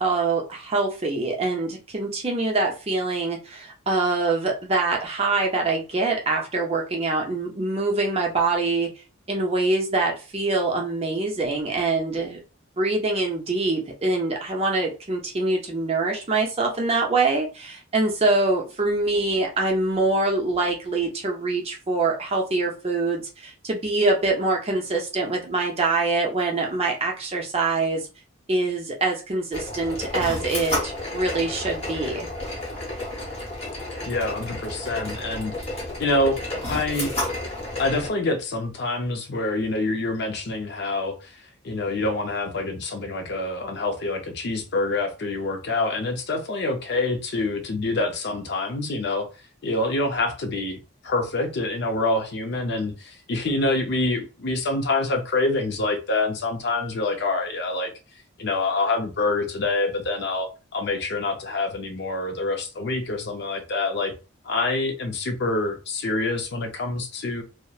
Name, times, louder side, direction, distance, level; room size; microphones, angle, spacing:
voice 1, 0.0-8.9 9.3-12.4 12.8-28.0 28.5-32.3, right 3 dB, 30° right, 0.5 m, -24 dB
sound 1, 29.5-38.1, left 1 dB, 30° left, 1.0 m, -31 dB
voice 2, 34.0-36.4 36.7-37.1 37.8-41.4 41.6-49.3 49.6-57.9 58.4-64.1 64.4-67.4, left 2 dB, 50° left, 0.5 m, -26 dB
2.8 x 2.0 x 2.3 m
head